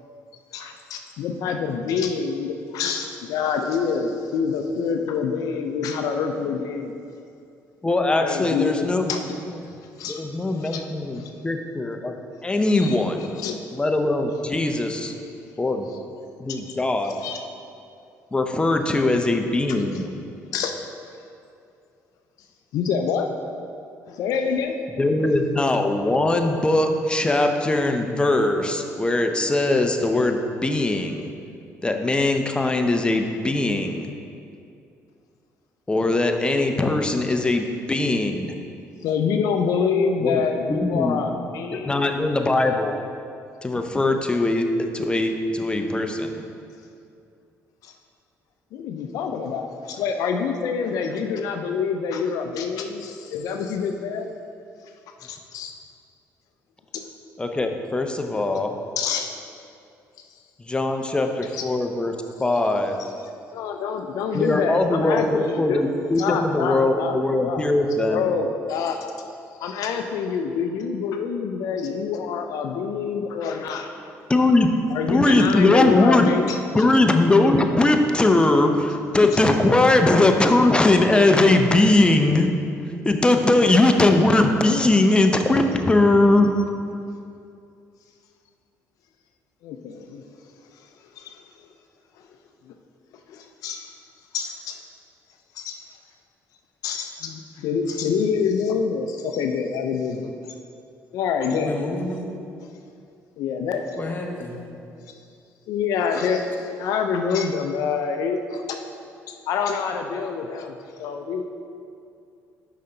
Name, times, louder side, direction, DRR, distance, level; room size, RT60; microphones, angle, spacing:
voice 1, 0.5-6.9 8.2-9.2 10.0-10.3 10.6-10.8 11.2-11.3 12.7-13.0 13.4-13.6 16.7-16.8 17.2-17.4 20.5-20.8 22.7-23.3 24.1-24.8 36.8-36.9 39.0-42.3 47.8-47.9 48.7-54.3 55.2-55.7 56.9-57.0 59.0-59.3 61.5-61.6 63.5-65.8 66.2-67.2 67.4-67.6 68.1-69.0 69.6-73.9 74.9-76.6 89.6-90.2 91.2-91.4 92.7-92.8 93.3-93.9 94.3-94.8 95.6-95.8 96.8-100.3 101.1-101.7 103.4-103.8 105.7-108.8 109.3-111.4, left 6 dB, 75° left, 5 dB, 0.4 m, -26 dB
voice 2, 7.8-9.1 9.5-9.6 10.1-13.3 13.7-15.1 15.6-15.9 16.4-17.2 18.3-20.1 25.0-31.3 31.8-34.1 35.9-38.5 40.2-40.4 40.7-41.3 41.7-43.0 43.6-46.4 57.4-58.8 60.6-63.0 64.3-68.3 74.3-74.7 75.1-76.3 76.7-82.5 82.8-86.5, left 2 dB, 15° left, 5 dB, 0.6 m, -20 dB
voice 3, 101.5-102.2 104.0-104.6, left 2 dB, 35° left, 1 dB, 0.9 m, -30 dB
5.5 x 5.5 x 3.8 m, 2.5 s
cardioid pair, 85°, 6 cm